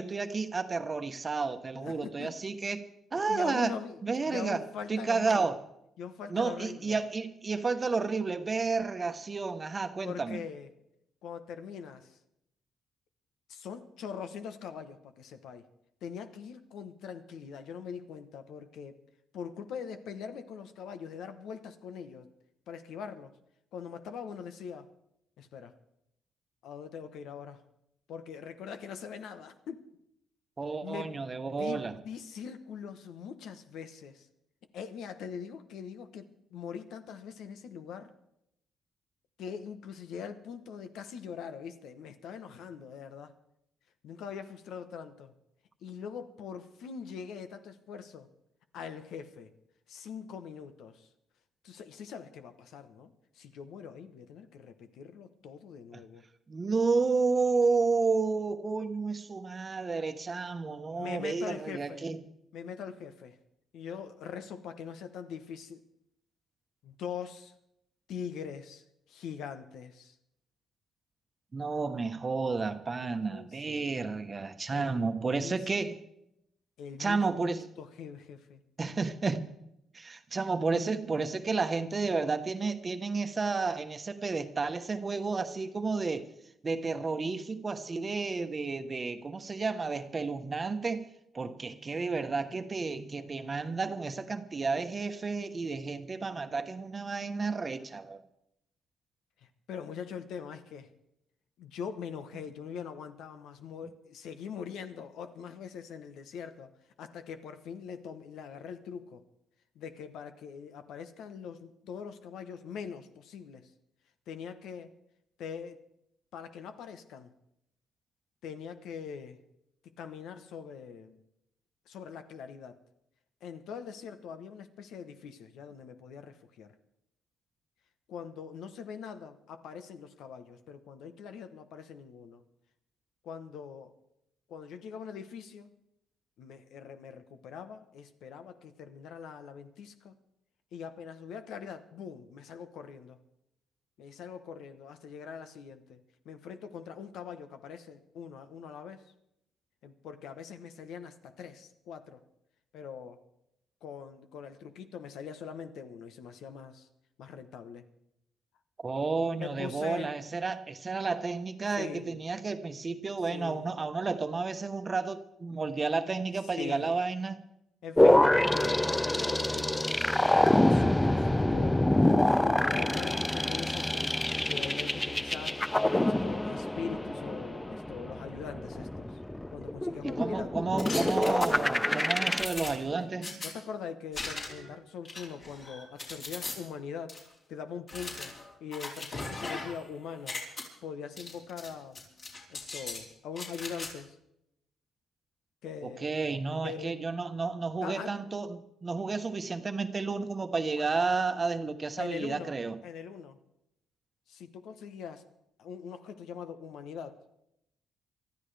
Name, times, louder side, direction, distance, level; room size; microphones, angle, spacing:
voice 1, 0.0-3.8 4.0-4.6 4.9-5.6 6.3-10.4 30.6-31.9 56.5-62.2 71.5-76.0 77.0-77.6 78.8-79.6 79.9-86.3 86.6-98.2 158.8-167.4 180.0-183.4 195.8-202.8, right 4 dB, 30° right, 1.1 m, -31 dB
voice 2, 1.8-2.3 3.3-4.0 4.3-5.5 6.0-7.0 10.0-10.7 11.2-12.2 13.5-15.6 16.0-19.0 19.3-22.3 22.7-23.3 23.7-24.9 25.4-25.7 26.6-27.6 28.1-29.8 30.8-31.1 31.5-34.3 34.7-38.1 39.4-43.3 44.0-45.3 45.8-48.3 48.7-49.5 49.9-51.1 51.6-53.1 53.4-56.2 60.9-62.0 62.5-63.4 63.7-65.8 66.8-67.5 68.1-68.8 69.1-70.1 73.0-74.0 74.7-75.7 76.8-77.5 77.8-78.6 99.7-100.9 101.6-106.7 107.0-109.2 109.7-113.7 114.3-114.9 115.4-115.8 116.3-117.3 118.4-119.4 120.0-121.2 121.9-122.8 123.4-126.7 128.1-132.4 133.2-133.9 134.5-135.7 136.4-140.1 140.7-143.2 144.0-149.1 149.8-152.2 152.7-153.2 153.8-156.9 157.2-157.8 159.3-160.1 161.8-162.2 163.3-163.7 166.6-166.9 167.8-170.1 170.7-174.1 174.5-175.7 176.0-179.2 179.5-180.5 183.4-188.3 188.6-190.4 190.8-192.0 192.5-194.2 195.6-196.1 196.6-197.0 197.8-198.2 200.8-201.0 202.0-202.5 202.8-203.4 204.3-205.2 205.6-207.2, left 7 dB, 80° left, 1.1 m, -42 dB
sound 1, 168.0-182.5, left 1 dB, 10° left, 0.5 m, -26 dB
sound 2, 180.8-181.9 182.4-183.5 184.1-184.7 185.1-186.6 187.1-187.2 187.9-189.9 190.1-190.6 191.2-191.7 192.0-193.0 193.4-193.9, left 3 dB, 45° left, 4.8 m, -39 dB
24.0 x 13.0 x 3.4 m
cardioid pair, 90°, 0 cm